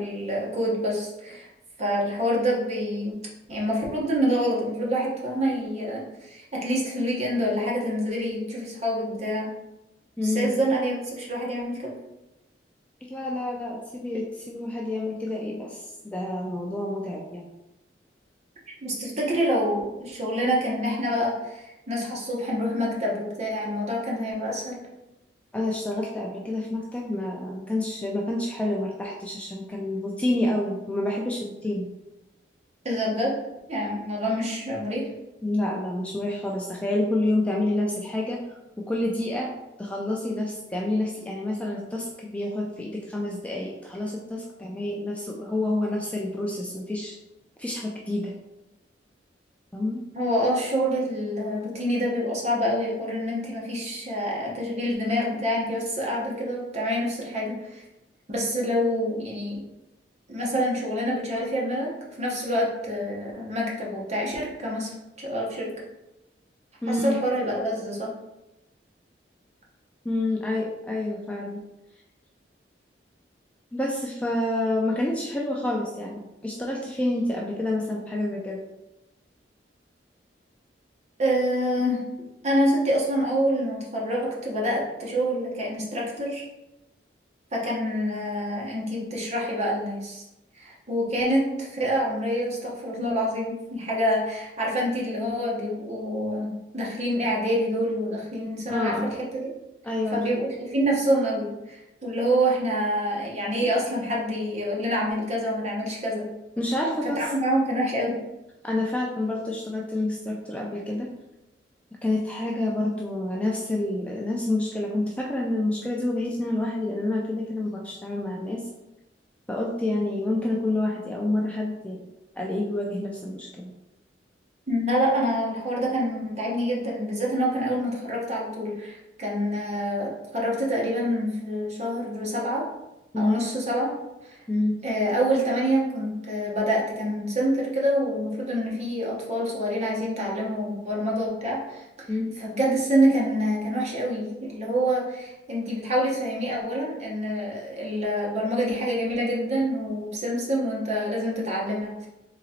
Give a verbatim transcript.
الكود بس. فالحوار ده بي يعني المفروض ان ده غلط، المفروض الواحد فاهمة ي... اتليست في الويك اند ولا حاجة تنزلي تشوفي صحابك بتاع. بس هي امم. الزنقة دي متسيبش الواحد يعمل كده. لا لا لا، تسيبي تسيبي الواحد يعمل كده ايه؟ بس ده موضوع متعب يعني. بس تفتكري لو شغلنا كان ان احنا بقى نصحى الصبح نروح مكتب وبتاع، الموضوع كان هيبقى اسهل؟ انا اشتغلت قبل كده في مكتب، ما ما كانش ما كانش حلو، ما ارتحتش عشان كان روتيني قوي وما بحبش الروتين. اذا بجد يعني الموضوع مش مريح. لا لا، مش مريح خالص. تخيلي كل يوم تعملي نفس الحاجة، وكل دقيقة تخلصي نفس تعملي نفس، يعني مثلا التاسك بياخد في ايدك خمس دقايق، تخلصي التاسك تعملي نفس هو هو نفس البروسيس، مفيش مفيش حاجة جديدة. فاهمة؟ هو اه الشغل الروتيني ده بيبقى صعب قوي، يقول ان انت مفيش آه، تشغيل دماغ بتاع، انت بس قاعدة كده وبتعملي نفس الحاجة. بس لو يعني مثلا شغلانة بتشغلي فيها دماغك في نفس الوقت آه، مكتب وبتاع شركة مثلا، شغالة في شركة، حاسة امم. الحوار هيبقى لذة صح؟ امم. أي... ايوه فعلا. بس فما كانتش حلوة خالص يعني. اشتغلت فين انت قبل كده مثلا في حاجة زي كده؟ أه أنا ستي أصلا أول ما اتخرجت بدأت شغل كإنستراكتور. فكان آه، انتي بتشرحي بقى الناس، وكانت فئة عمرية استغفر الله العظيم يعني حاجة. عارفة انتي اللي هو بيبقوا داخلين إعدادي دول وداخلين اه ثانوي، عارفة اه. الحتة دي. ايوه عارفة. فبيبقوا شايفين نفسهم قوي، واللي هو احنا يعني ايه أصلا حد يقول لنا اعمل كذا وما نعملش كذا. مش عارفة فالتعامل بس. معاهم كان وحش قوي. انا فعلا برضه اشتغلت انستراكتور قبل كده. كانت حاجة برضو نفس ال... نفس المشكلة. كنت فاكرة إن المشكلة دي واجهتني أنا لوحدي، لأن أنا كده كده ما بعرفش أتعامل مع الناس. فقلت يعني ممكن أكون لوحدي، أول مرة حد ألاقيه بيواجه نفس المشكلة. لا لا، انا الحوار ده كان تعبني جدا، بالذات ان هو كان اول ما اتخرجت على طول. كان آه، اتخرجت تقريبا في شهر سبعة او مم. نص سبعة. مم. آه، اول ثمانية كنت آه، بدأت، كان سنتر كده، والمفروض ان في اطفال صغيرين عايزين يتعلموا برمجة وبتاع. مم. فبجد السن كان كان وحش قوي، اللي هو انتي بتحاولي تفهميه اولا ان البرمجة دي حاجة جميلة جدا وسمسم وانت لازم تتعلمها.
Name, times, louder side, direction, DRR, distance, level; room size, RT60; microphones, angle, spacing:
voice 1, 0.0-1.5 1.8-3.2 3.5-9.5 10.2-11.9 18.8-24.9 32.8-33.3 33.7-35.1 50.1-57.8 58.3-59.6 60.3-64.9 65.2-65.7 66.9-68.1 81.2-82.0 82.4-86.4 87.5-90.2 90.6-99.5 100.1-106.2 107.2-108.2 124.7-132.7 133.1-133.9 134.2-134.4 134.8-141.8 142.4-152.1, equal, 40° right, -3 dB, 1.0 m, -26 dB
voice 2, 10.2-10.7 13.0-17.4 25.5-31.9 35.4-38.4 38.8-39.5 39.8-47.2 47.6-48.3 49.7-50.0 66.8-67.2 70.0-71.7 73.7-78.6 98.7-99.1 99.8-100.3 106.6-107.8 108.6-111.1 112.0-118.7 119.5-122.0 122.4-123.7 133.1-133.4 134.5-134.8 142.1-142.4, left 1 dB, 5° left, -2 dB, 0.3 m, -28 dB
3.9 x 3.0 x 2.8 m, 0.96 s
head